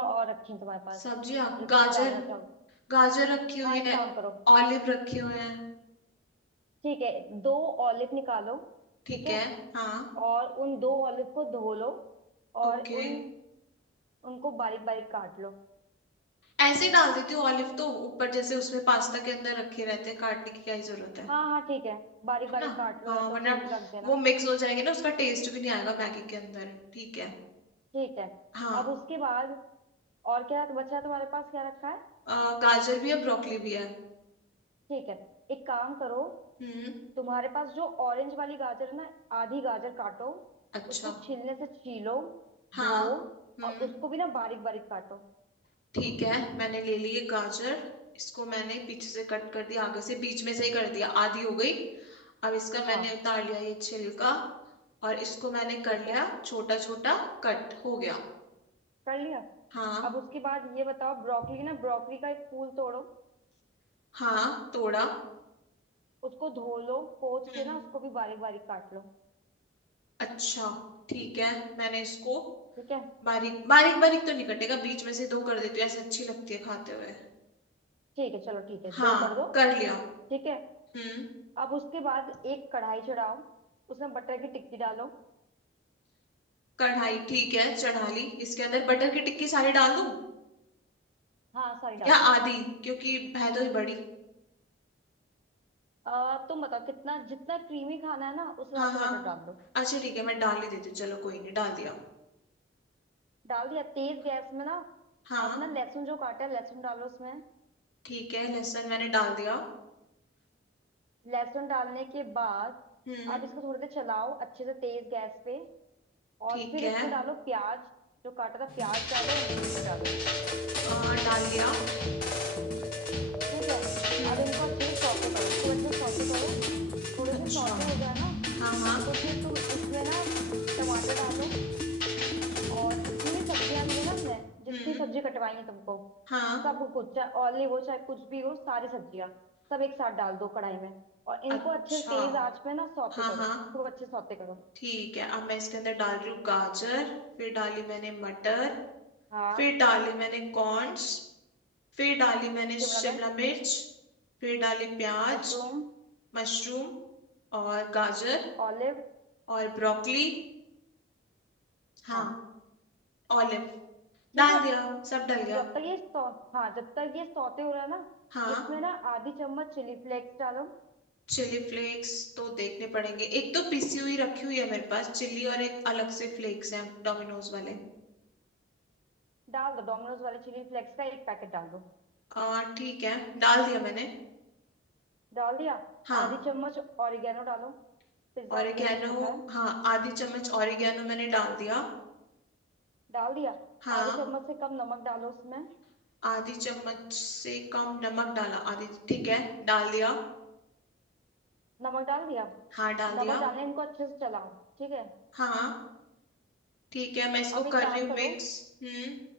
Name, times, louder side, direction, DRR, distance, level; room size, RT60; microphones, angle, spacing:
voice 1, 0.0-1.0 1.6-2.4 3.6-4.3 6.8-8.6 9.1-9.4 10.2-12.0 12.5-13.4 14.2-15.5 21.3-24.1 27.9-28.3 28.7-29.6 30.2-32.0 34.9-35.2 35.5-36.3 37.2-40.4 40.9-42.3 42.7-43.2 43.6-45.2 52.9-53.1 55.9-56.2 59.1-59.5 60.0-63.1 66.2-69.1 72.9-73.1 78.2-79.5 80.3-80.6 81.6-83.4 83.9-85.1 91.5-92.1 96.0-99.4 103.4-104.9 105.4-107.4 111.2-112.8 113.3-115.7 116.4-117.8 118.2-120.1 123.5-123.9 124.2-126.6 127.2-128.4 129.1-130.3 130.8-131.6 132.7-136.0 136.6-139.3 139.7-140.9 141.3-143.4 143.7-144.6 149.3-149.6 152.8-153.2 155.3-155.8 158.6-159.0 162.1-162.3 164.4-164.6 165.5-168.1 168.5-170.7 179.5-181.8 185.3-185.9 186.1-187.8 188.4-189.4 193.1-193.6 193.9-195.7 201.8-202.5 203.1-204.5 204.8-205.1 207.5-208.4, right 3 dB, 35° right, 10 dB, 0.8 m, -33 dB
voice 2, 1.0-2.2 2.9-4.0 4.5-5.6 9.1-10.1 12.6-13.1 16.6-21.3 22.6-22.7 23.1-23.6 24.0-27.3 28.5-28.8 32.3-33.9 36.6-36.9 40.9-41.2 42.7-43.1 43.6-43.9 45.9-47.8 48.2-51.8 52.0-54.4 55.0-58.2 59.7-60.1 64.1-65.1 67.5-67.7 70.4-70.8 71.1-72.4 73.2-77.2 78.9-79.3 79.5-80.0 80.9-81.2 86.8-90.1 92.0-94.0 98.7-99.2 99.7-101.9 105.3-105.6 108.0-109.6 113.1-113.4 116.5-117.1 120.8-121.8 124.2-124.5 127.5-127.8 128.6-129.0 134.7-135.0 136.3-136.6 141.5-141.6 141.9-142.3 143.1-143.6 144.8-147.1 147.4-148.7 149.6-151.2 152.0-153.8 154.4-155.6 156.3-157.0 157.5-158.4 159.5-160.4 162.0-162.3 163.3-163.6 164.3-165.6 168.3-168.6 171.3-177.8 182.3-184.1 186.1-186.3 188.5-191.9 193.9-194.2 196.2-200.2 202.7-203.4 205.3-205.7 206.9-209.2, left 1 dB, 70° left, 1 dB, 2.1 m, -29 dB
sound 1, 118.7-134.3, left 2 dB, 55° left, 2.5 m, -35 dB
sound 2, 119.2-134.3, left 2 dB, 5° left, 0.6 m, -35 dB
15.5 x 8.5 x 6.5 m, 0.89 s
head